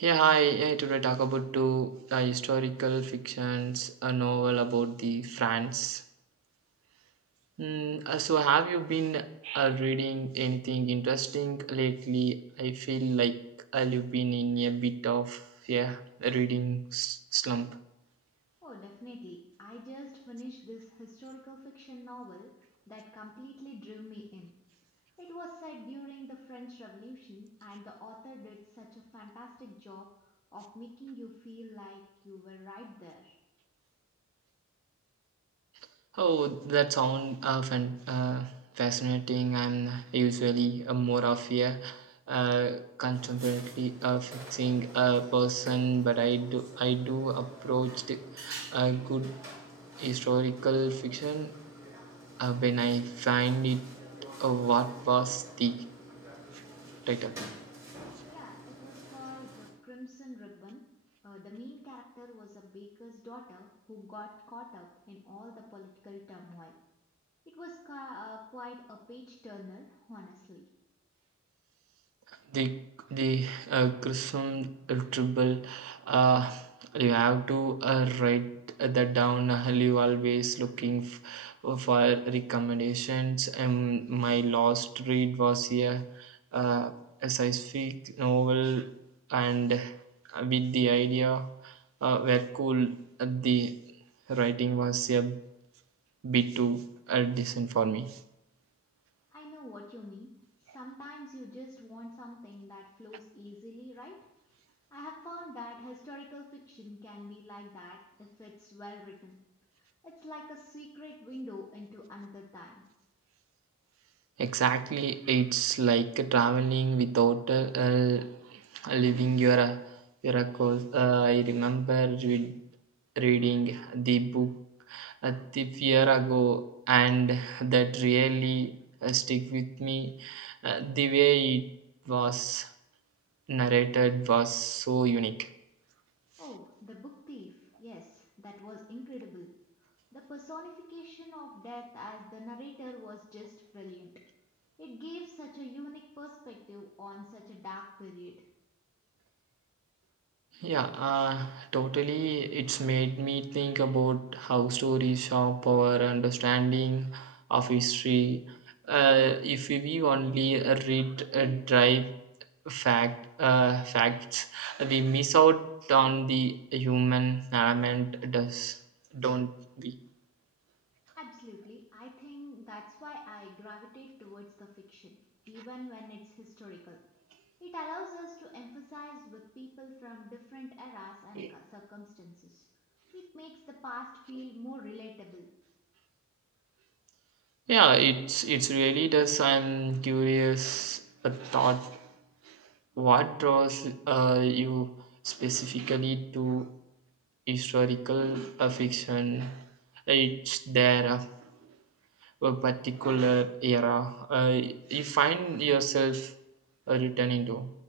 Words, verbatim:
Yeah, hi. I today talk about two uh, historical fictions, a novel about the France. Mm, uh, so, have you been uh, reading anything interesting lately? I feel like I've been in a bit of yeah reading s- slump. Oh, definitely. I just finished this historical fiction novel that completely drew me in. It was set during the French Revolution, and the author did such a fantastic job of making you feel like you were right there. Oh, that sound uh, fan- uh, fascinating. I'm usually a more of a uh, contemporary uh, fixing a person, but I do I do approach the, uh, good historical fiction uh, when I find it. Uh, what was the title? Yeah, it was called The Crimson Ribbon. Uh, the main character was a baker's daughter who got caught up in all the political turmoil. It was ca- uh, quite a page turner, honestly. The the uh, Grissom Tribble. Uh, you have to uh, write that down. Uh, You always looking f- for recommendations. Um, my last read was a, uh, a scientific novel, and uh, with the idea uh, were cool. Uh, the writing was a bit too uh, decent for me. I know what you mean. Sometimes you just want something that flows easily, right? I have found that historical fiction can be like that if it's well written. It's like a secret window into another time. Exactly, it's like traveling without uh, uh, leaving your uh, your course. Uh, I remember read, reading the book a year ago, and that really uh, stick with me. Uh, the way it was narrated was so unique. Oh, The Book Thief. Yes, that was incredible. The personification of death as the narrator was just brilliant. It gave such a unique perspective on such a dark period. Yeah, uh, totally. It's made me think about how stories shape our understanding of history. Uh, if we only read uh, dry fact uh, facts, we miss out on the human element. Does don't we? Absolutely. I think that's why I gravitate towards the fiction, even when it's historical. It allows us to emphasize with people from different eras and cu- circumstances. It makes the past feel more relatable. Yeah, it's it's really does. I'm curious. A thought. What draws uh, you specifically to historical uh, fiction? It's there uh, a particular era uh, you find yourself uh, returning to.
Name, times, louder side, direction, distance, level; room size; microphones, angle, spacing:
voice 1, 0.0-6.0 7.6-13.4 13.7-17.8 36.2-49.3 50.0-51.5 52.4-53.9 54.4-55.8 57.1-57.4 72.5-72.8 73.1-76.7 76.9-86.9 87.2-88.9 89.3-89.9 90.3-91.7 92.0-93.8 94.3-95.4 96.2-98.2 114.4-119.9 120.2-122.6 123.2-124.6 124.9-131.7 132.1-132.7 133.5-135.5 150.6-158.4 158.9-162.1 162.7-168.8 169.1-169.5 169.8-169.9 181.4-181.5 187.7-192.0 192.5-192.6 193.0-194.9 195.2-196.7 197.5-199.6 200.1-201.3 202.4-206.3 206.9-207.7, right 6 dB, 80° right, 0.3 m, -27 dB
voice 2, 18.6-22.5 22.9-24.5 25.2-33.3 58.3-60.8 61.2-66.7 67.5-70.7 99.3-100.3 100.6-104.2 104.9-109.4 109.8-112.8 136.4-139.5 140.1-144.1 144.8-148.3 171.1-175.2 175.5-177.0 177.6-182.7 183.1-185.5, left 1 dB, 15° left, 0.6 m, -47 dB
sound 1, 43.1-59.7, right 1 dB, 15° right, 1.3 m, -48 dB
9.2 x 3.1 x 4.5 m
head